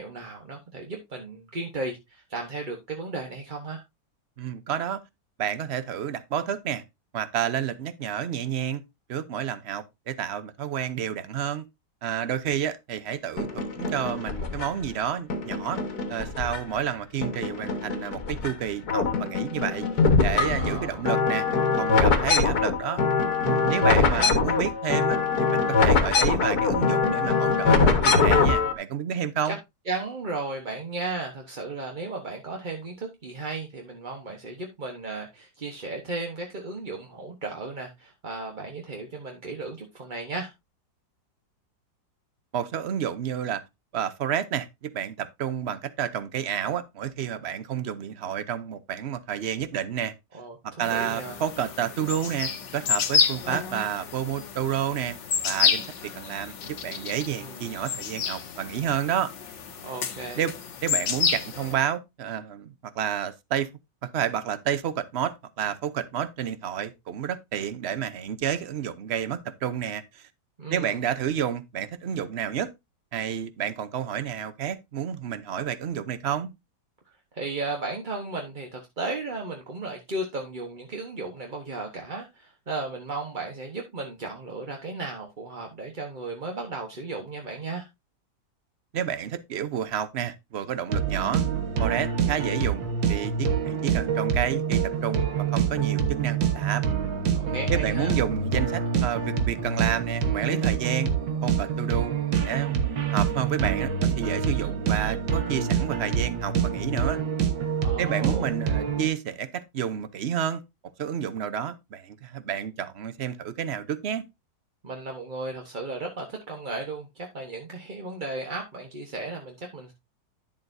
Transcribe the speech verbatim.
hiệu nào nó có thể giúp mình kiên trì làm theo được cái vấn đề này hay không ha? Ừm, có đó. Bạn có thể thử đặt báo thức nè, hoặc là lên lịch nhắc nhở nhẹ nhàng trước mỗi lần học để tạo một thói quen đều đặn hơn. À, đôi khi á, thì hãy tự thưởng cho mình một cái món gì đó nhỏ ờ, sau mỗi lần mà kiên trì hoàn thành à, một cái chu kỳ học và nghỉ như vậy để à, giữ cái động lực nè, không cảm thấy bị áp lực đó. Nếu bạn mà muốn biết thêm á, thì mình có thể gợi ý vài cái ứng dụng để mà hỗ trợ trong việc này nha. Bạn có muốn biết thêm không? Chắc chắn rồi bạn nha. Thật sự là nếu mà bạn có thêm kiến thức gì hay thì mình mong bạn sẽ giúp mình, à, chia sẻ thêm các cái ứng dụng hỗ trợ nè, và bạn giới thiệu cho mình kỹ lưỡng chút phần này nhá. Một số ứng dụng như là, ờ, Forest nè, giúp bạn tập trung bằng cách, a, trồng cây ảo á, mỗi khi mà bạn không dùng điện thoại trong một khoảng một thời gian nhất định nè. Ồ, Hoặc thú là vị là nha. Focus, à, To Do nè, kết hợp với phương pháp là Pomodoro nè và danh sách việc cần làm, giúp bạn dễ dàng chia nhỏ thời gian học và nghỉ hơn đó. OK. Nếu nếu bạn muốn chặn thông báo, à, hoặc là stay hoặc có thể bật là Stay Focus Mode hoặc là Focus Mode trên điện thoại cũng rất tiện để mà hạn chế cái ứng dụng gây mất tập trung nè. Nếu bạn Ừm. đã thử dùng, bạn thích ứng dụng nào nhất? Hay bạn còn câu hỏi nào khác muốn mình hỏi về cái ứng dụng này không? Thì, à, bản thân mình thì thực tế ra mình cũng lại chưa từng dùng những cái ứng dụng này bao giờ cả, nên là mình mong bạn sẽ giúp mình chọn lựa ra cái nào phù hợp để cho người mới bắt đầu sử dụng nha bạn nha. Nếu bạn thích kiểu vừa học nè, vừa có động lực nhỏ, Forest khá dễ dùng vì chỉ bạn chỉ cần trồng cây khi tập trung và không có nhiều chức năng phức tạp. Ồ, nghe Nếu hay bạn muốn ha. dùng danh sách, ờ, việc việc cần làm nè, quản lý thời gian, Focus To Do sẽ hợp hơn với bạn á, nó sẽ dễ sử dụng và có chia sẵn về thời gian học và nghỉ nữa. Nếu bạn muốn mình, Ồ. ờ, chia sẻ cách dùng mà kỹ hơn, một số ứng dụng nào đó, bạn bạn chọn xem thử cái nào trước nhé. Mình là một người thật sự là rất là thích công nghệ luôn, chắc là những cái vấn đề app bạn chia sẻ là mình chắc mình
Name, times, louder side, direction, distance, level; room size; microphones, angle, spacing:
voice 1, 0.0-3.8 20.5-21.1 23.6-24.3 29.1-29.6 29.8-40.5 50.3-51.4 57.3-57.6 59.8-60.5 70.6-71.0 77.0-87.9 97.4-98.1 107.8-108.5 114.8-119.9, right 3 dB, 30° right, 1.1 m, -35 dB
voice 2, 4.4-5.0 5.4-6.8 7.1-8.8 9.1-11.6 12.0-15.8 16.1-19.9 20.2-21.5 21.7-23.0 23.4-29.6 42.5-43.6 43.9-50.1 50.6-55.2 55.4-59.3 60.4-60.5 60.8-63.7 64.0-70.3 70.7-72.7 73.1-76.5 88.9-91.4 91.8-96.8 97.7-101.1 101.4-102.8 103.1-107.2 108.0-110.6 111.0-114.2, right 9 dB, 50° right, 0.8 m, -30 dB
sound 1, 13.4-14.9 15.3-16.9 17.2-18.5 18.8-28.7, left 4 dB, 60° left, 1.8 m, -23 dB
sound 2, 50.8-61.7, left 6 dB, 80° left, 1.8 m, -29 dB
sound 3, 90.9-109.1, right 7 dB, 85° right, 1.9 m, -26 dB
10.5 x 7.2 x 2.6 m
omnidirectional pair, 2.0 m